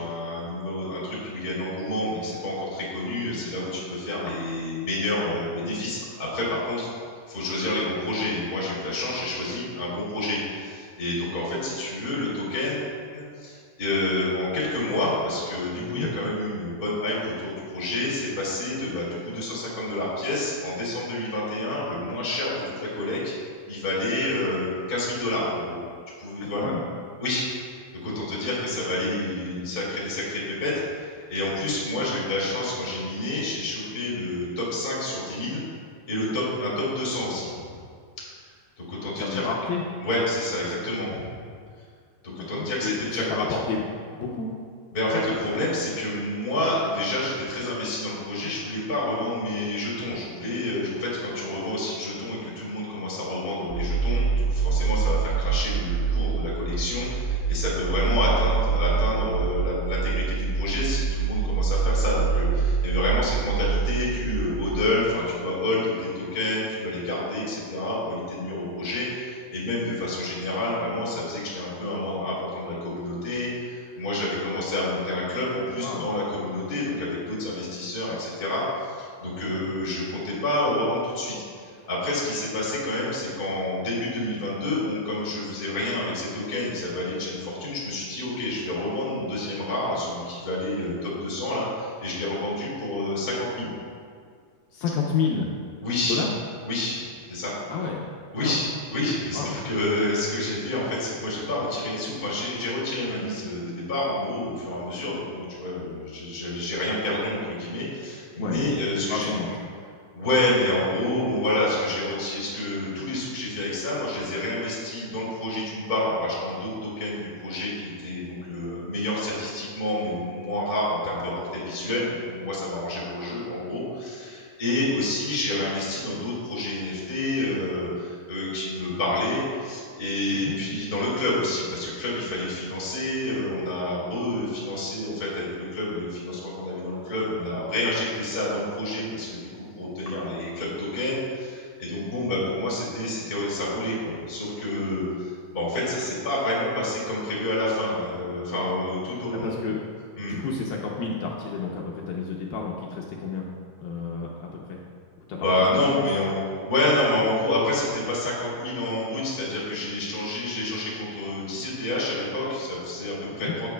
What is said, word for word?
un un truc où il y a le rendement, mais que c'est pas encore très connu, c'est là où tu peux faire les meilleurs, heu, bénéfices. Après, par contre, il faut choisir les bons projets. Et moi, j'ai eu de la chance, j'ai choisi un bon projet. Et donc, en fait, si tu veux, le token, heu, en quelques mois, parce que du coup, il y a quand même eu une bonne hype autour du projet, c'est passé de, bah, du coup, deux cent cinquante dollars pièce. En décembre deux mille vingt et un, le moins cher de toute la collecte, il valait, heu, quinze mille dollars en gros. Tu pouvais voilà. Oui, donc autant te dire que ça valait une sacrée des sacrées pépettes. Et en plus, moi, j'ai eu de la chance quand j'ai miné, j'ai chopé le top cinq sur dix mille et le top un top deux cents aussi. Donc autant te Ça t'a dire marqué? ouais, c'est ça, exactement. Donc autant te dire que c'était Ça t'a jackpot. rapporté beaucoup? Mais en fait, le problème, c'est que moi, déjà, j'étais très investi dans le projet, je voulais pas revendre mes jetons. Je voulais, heu, en fait, quand tu revends aussi le jeton et que tout le monde commence à revendre les jetons, tu forcément, ça va faire cracher le cours de la collection et ça peut vraiment atteindre atteindre, heu, la l'intégrité du projet si tout le monde commence à faire ça. Donc, heu, il y avait vraiment cette mentalité du, heu, hodl, enfin, tu vas hold tes tokens, tu vas les garder, et cetera, pour éviter de nuire au projet. Et même de façon générale, vraiment, ça faisait que j'étais un peu un membre important de la communauté. Moi, j'avais commencé à monter un club en plus dans Ah! la communauté, donc avec d'autres investisseurs, et cetera. Donc, heu, je comptais pas revendre tout de suite. Après, ce qui s'est passé quand même, c'est qu'en début deux mille vingt-deux, bon, comme je faisais rien avec ces tokens et ça valait déjà une fortune, je me suis dit: «OK, je vais revendre mon deuxième rare, celui qui valait, heu, top deux cents là», et je l'ai revendu pour, heu, cinquante mille. cinquante mille Oui, dollars? oui, c'est ça. Ah ouais, Oui, ah! oui, sauf Ah! que ce que j'ai fait, en fait, c'est que moi, j'ai pas retiré les sous. Moi, j'ai j'ai retiré ma mise, heu, de départ, en gros, au fur et à mesure. Donc bon, tu vois, heu, j'ai j'ai j'ai «rien perdu» entre guillemets. Ouais, Mais, heu, ce que j'ai rassurant. ouais, mais en gros, bon voilà, ce que j'ai reti ce que tous les sous que j'ai fait avec ça, moi, je les ai réinvestis dans le projet d'une part, en rachetant d'autres tokens du projet qui étaient donc, heu, meilleurs statistiquement, mais moins rares en termes de rareté visuelle. Donc moi, ça m'arrangeait pour le jeu, en gros. Et aussi, j'ai réinvesti dans d'autres projets N F T, heu heu, qui me parlaient et puis dans le club aussi, parce que le club, il fallait le financer, heu, on a refinancé en fait avec le club, le financement qu'on avait dans le club, on a réinjecté ça dans le projet parce que du coup, pour obtenir les club tokens. Et donc bon, bah, pour moi, c'était c'était ouais, ça roulait quoi. Sauf que, bah, en fait, ça s'est pas vraiment passé comme prévu à la fin, heu, enfin, heu, tout au Ah parce que, du coup, ces mmh. cinquante mille, tu as retiré donc à peu près ta mise de départ, donc il te restait combien? Heu, à peu près? Ou tu as pas Bah, calculé? non, mais en ouais, non, mais en gros, après, c'était pas cinquante mille en brut, c'est-à-dire que j'ai échangé j'ai échangé contre dix E T H à l'époque, ça faisait à peu près trente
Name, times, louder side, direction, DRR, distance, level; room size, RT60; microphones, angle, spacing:
voice 1, 0.0-6.9 7.3-12.9 13.1-23.3 23.7-25.8 26.2-26.7 27.2-27.7 28.0-35.6 36.1-37.6 38.2-38.3 38.9-39.5 40.0-41.3 42.3-43.2 44.9-81.3 81.6-93.7 95.8-96.2 96.7-97.5 98.3-109.3 110.1-139.4 139.7-149.6 150.2-150.4 155.3-163.7, left 2 dB, 25° left, -7 dB, 2.7 m, -28 dB
voice 2, 15.8-16.1 26.5-26.8 39.1-39.8 42.3-43.0 43.3-44.5 75.8-76.1 79.4-79.6 94.7-95.5 96.0-96.3 97.7-98.1 98.3-98.6 99.3-99.6 108.4-108.7 108.9-109.6 130.3-130.6 149.3-149.8 150.2-153.5 153.8-154.8 155.3-156.1 163.2-163.5, left 5 dB, 75° left, -2 dB, 2.4 m, -30 dB
sound 1, 53.7-64.9, right 5 dB, 90° right, 3.0 m, -25 dB
16.0 x 8.7 x 2.3 m, 2.1 s
omnidirectional pair, 5.0 m